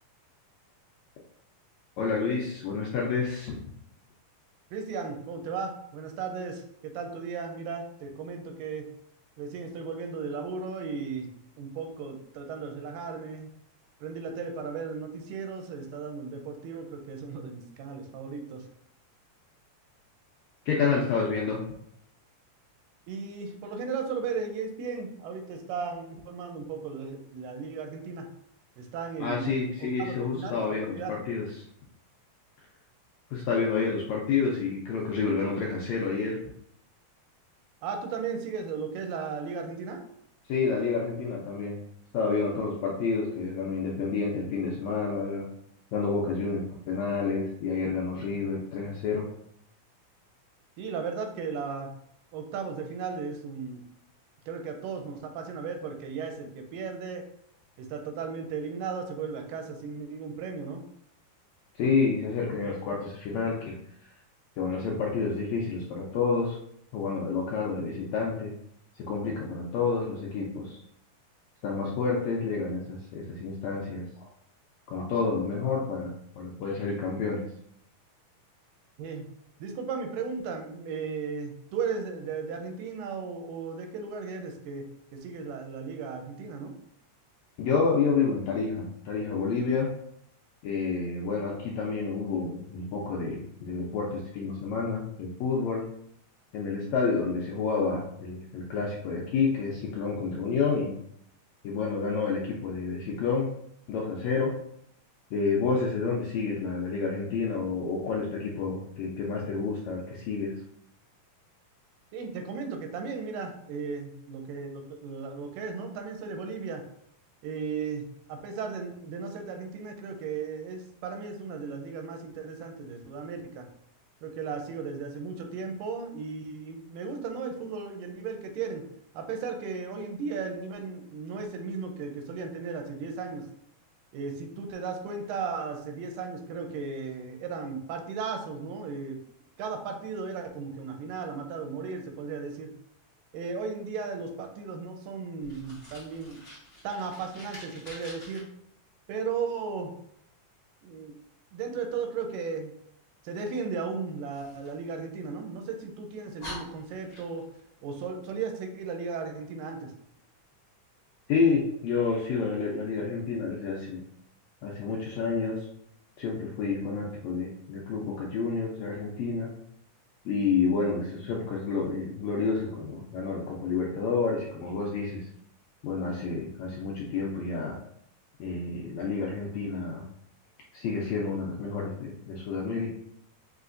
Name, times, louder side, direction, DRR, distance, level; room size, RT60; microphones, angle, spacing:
voice 1, 2.0-3.6 20.6-21.6 29.2-31.6 33.3-36.4 40.5-41.8 42.1-45.5 45.9-49.3 61.7-63.7 64.0-64.1 64.6-66.6 66.9-68.5 69.0-70.8 71.6-74.2 74.9-77.5 87.6-89.9 90.6-95.9 96.5-101.0 101.6-103.5 103.9-104.5 105.3-110.5 161.3-164.0 164.6-165.6 166.2-169.5 170.2-175.3 175.8-177.8 178.4-180.1 180.7-182.9, left 5 dB, 80° left, -2 dB, 1.6 m, -29 dB
voice 2, 4.7-8.9 9.4-13.5 14.0-18.7 23.1-28.3 28.8-31.1 37.8-40.1 50.8-51.9 52.3-53.8 54.5-57.2 57.8-60.8 79.0-79.3 79.6-86.8 112.1-116.8 117.4-123.7 124.2-128.8 129.1-133.5 134.1-139.2 139.6-142.7 143.3-146.4 146.8-148.5 149.1-149.9 150.8-151.2 151.5-152.8 153.2-157.5 157.8-159.9, right 5 dB, 85° right, 5 dB, 2.3 m, -36 dB
Fire, 145.4-148.4 154.3-155.5 156.0-156.1 156.4-157.6, left 1 dB, 30° left, 1.1 m, -46 dB
5.8 x 3.0 x 2.5 m, 0.71 s
omnidirectional pair, 3.8 m